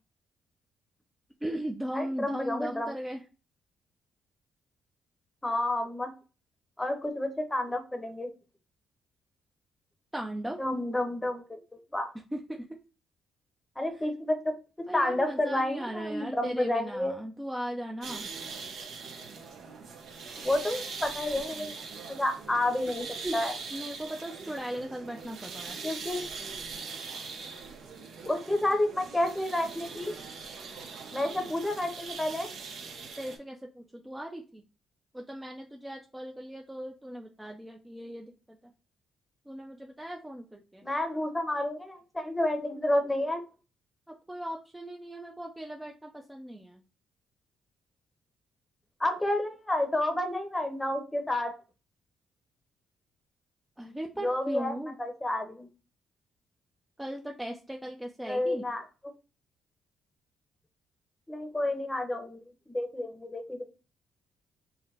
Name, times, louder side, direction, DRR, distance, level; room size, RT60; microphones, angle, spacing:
voice 1, 1.4-3.2 10.1-10.6 12.3-12.7 13.9-14.0 14.9-18.3 23.2-23.4 23.7-25.8 33.2-34.6 35.1-38.6 39.5-40.8 44.3-46.8 53.8-55.0 57.0-58.6, right 1 dB, 10° right, 1 dB, 0.5 m, -38 dB
voice 2, 1.9-3.0 5.4-6.1 6.8-8.3 10.6-11.6 11.9-12.1 13.8-14.5 14.9-17.1 20.4-23.1 23.3-23.5 25.8-26.2 28.2-30.1 31.1-32.5 40.8-43.4 49.0-51.5 54.2-55.7 58.3-58.8 61.3-63.6, left 1 dB, 15° left, 6 dB, 0.8 m, -30 dB
sound 1, 18.0-33.4, right 5 dB, 70° right, 0.8 m, -41 dB
3.9 x 2.1 x 4.1 m, 0.33 s
cardioid pair, 90°, 0 cm